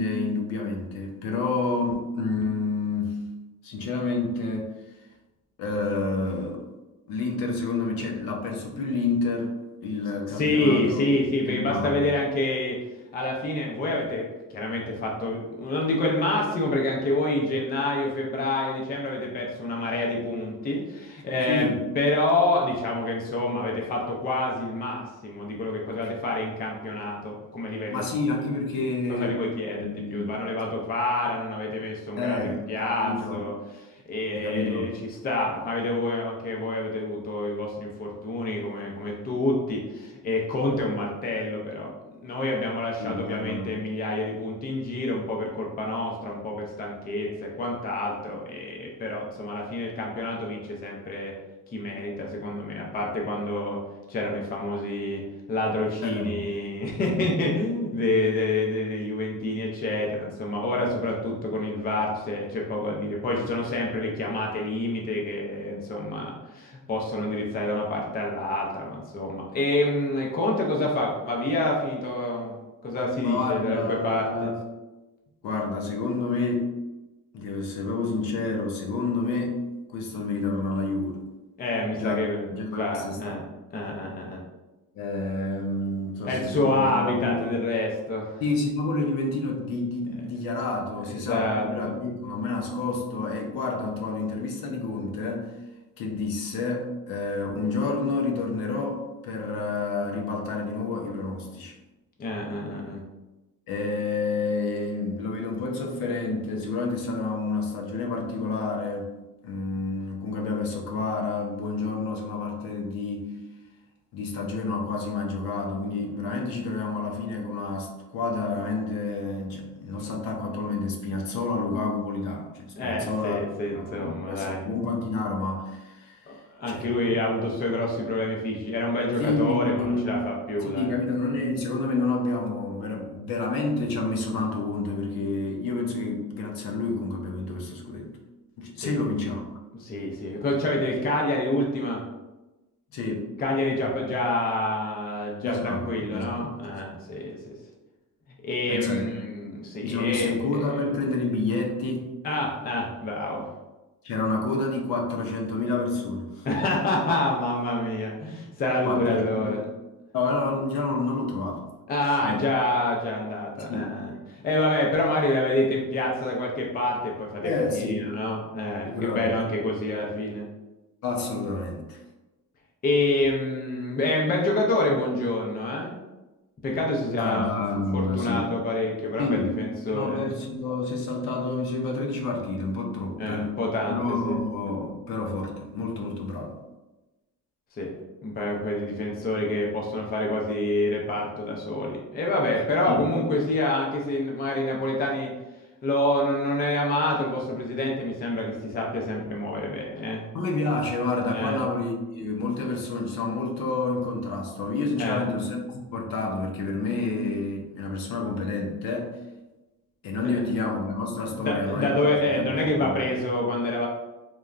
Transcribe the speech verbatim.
Eh, indubbiamente, però mh, sinceramente eh, l'Inter secondo me cioè, l'ha perso più l'Inter il Sì, sì, campionato sì, che perché il basta vedere Napoli. anche alla fine, voi avete chiaramente fatto, non dico il massimo, perché anche voi in gennaio, febbraio, dicembre avete perso una marea di punti, eh, Sì, però diciamo che insomma avete fatto quasi il massimo di quello che potevate fare in campionato come ma livello. sì, anche Cosa vi vuoi perché chiedere di più? Vi hanno levato Kvara, non avete messo un grande eh, rimpiazzo, capito, hai e capito? ci sta. Avete voi, anche voi avete avuto i vostri infortuni come, come tutti, e Conte è un martello però. Noi abbiamo lasciato Sì, ovviamente allora. migliaia di punti in giro, un po' per colpa nostra, un po' per stanchezza e quant'altro, e però insomma alla fine del campionato vince sempre chi merita, secondo me, a parte quando c'erano i famosi Eh, ladrocini dei, dei- dei- dei Juventini, eccetera. Insomma, ora soprattutto con il V A R c'è c'è poco da dire. Poi ci sono sempre le chiamate limite che, insomma, possono indirizzare da una parte all'altra, ma insomma. E mh, Conte cosa fa? Va via, ha finito... Cosa si ma dice dalle tue parti? guarda, guarda, secondo me, devo essere proprio sincero, secondo me questo merita per la Juve, Eh, mi sa già, che già da va. Eh, quest'estate. eh, eh, eh. Ehm, non so È il se suo secondo habitat te. del resto. Sì, sì, ma pure Juventino di, di- Eh, dichiarato, si sa, lui l'ha esatto. detto, non me l'ha nascosto e guarda, ho trovato un'intervista di Conte che disse eh, un giorno ritornerò per eh, ribaltare di nuovo i pronostici. Eh, eh, eh. E lo vedo un po' insofferente, sicuramente è stata una stagione particolare, mm, comunque abbiamo perso Kvara, buongiorno, la seconda parte di, di stagione non ha quasi mai giocato, quindi veramente ci troviamo alla fine con una squadra veramente, cioè, il nostro attacco attualmente è Spinazzola, Lukaku, Politano, cioè Eh, sì, Spinazzola sì, può insomma, essere un dai. buon panchinaro, ma Anche cioè, lui ha avuto i suoi grossi problemi fisici. Era un bel sì, giocatore, ma non ce la fa più, sì, dai. capito, non è- secondo me non abbiamo ver- veramente ci ha messo tanto Conte perché io penso che grazie a lui comunque abbiamo vinto questo scudetto. Se lo Sì, vinciamo. sì, sì. Cosa c'avete il Cagliari ultima? Sì, Cagliari già, già, già esatto, tranquillo, no? esatto, Eh, esatto. sì, sì, sì. E, Pensa che mm, mi sì, sono messo in coda per e- prendere i biglietti, Ah, ah, bravo. c'era una coda di quattrocentomila persone. Mamma mia, sarà dura allora. quattrocentomila. No, no, già non, non l'ho trovato. Ah, già, già Sì. andata. Eh, Eh, vabbè, però magari la vedete in piazza da qualche parte e poi fate Eh sì, casino, no? Eh, che bello sicuramente, anche così alla fine. assolutamente. E, mm, è un bel giocatore, buongiorno, eh? Peccato si sia Guarda, sì. fortunato parecchio, però è un bel Sì, abbiamo difensore. perso, si è saltato, mi sembra tredici partite, un po' Eh, un troppe, po' tante, sì. però, però forte, molto molto bravo. Sì, un paio, un paio di difensori che possono fare quasi reparto da soli. E vabbè, però Sì. comunque sia, anche se magari i napoletani lo, non, non è amato, il vostro presidente mi sembra che si sappia sempre muovere bene. A me piace, guarda, qua a Eh, Napoli eh, molte persone ci sono molto in contrasto. Io eh, sinceramente l'ho eh, sempre supportato perché per me è una persona competente e non eh. dimentichiamo che la nostra Da, storia non da è dove, eh, non è che va preso quando era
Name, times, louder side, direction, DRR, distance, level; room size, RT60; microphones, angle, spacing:
voice 1, 0.0-3.2 3.6-4.7 5.6-6.6 7.1-9.5 9.8-11.0 11.4-12.1 21.5-21.8 27.9-29.4 29.8-30.3 32.2-32.7 33.0-33.5 34.3-34.9 43.0-43.7 56.0-56.4 57.1-57.3 73.2-74.5 75.4-76.7 77.3-79.6 79.9-81.2 81.9-82.2 82.5-83.4 85.0-87.6 88.4-95.5 96.0-101.7 103.7-109.1 109.4-113.3 114.1-123.4 123.7-126.2 126.7-126.8 129.2-130.1 130.6-138.1 138.6-139.6 142.9-143.3 145.4-146.5 148.7-149.1 149.8-152.1 154.0-156.4 158.8-159.6 160.1-161.6 162.2-162.5 163.6-163.9 167.4-168.1 168.8-169.4 171.0-172.0 177.2-178.5 179.2-179.6 179.9-183.5 183.9-186.5 192.9-193.1 200.3-209.2 210.0-212.0 212.4-212.5 212.7-213.0, left 3 dB, 90° left, 1 dB, 0.6 m, -29 dB
voice 2, 10.4-12.8 13.1-21.7 21.9-28.1 29.1-33.5 34.1-34.9 35.2-41.9 42.2-51.3 51.7-53.8 54.1-55.2 55.5-72.5 72.8-74.5 81.6-83.4 83.7-84.4 86.2-88.4 91.1-91.9 102.2-103.0 122.8-124.6 126.3-130.9 138.8-139.0 139.8-142.0 143.4-147.5 148.4-150.7 152.2-153.5 156.4-159.6 161.9-170.5 172.8-176.0 176.6-180.3 183.2-184.0 184.2-184.4 187.8-187.9 188.2-195.3 195.8-200.2 201.3-201.6 205.0-205.3 210.2-210.4 211.2-213.9, left 2 dB, 30° left, -1 dB, 0.4 m, -27 dB
3.0 x 2.2 x 2.4 m, 1.1 s
cardioid pair, 180°, 34 cm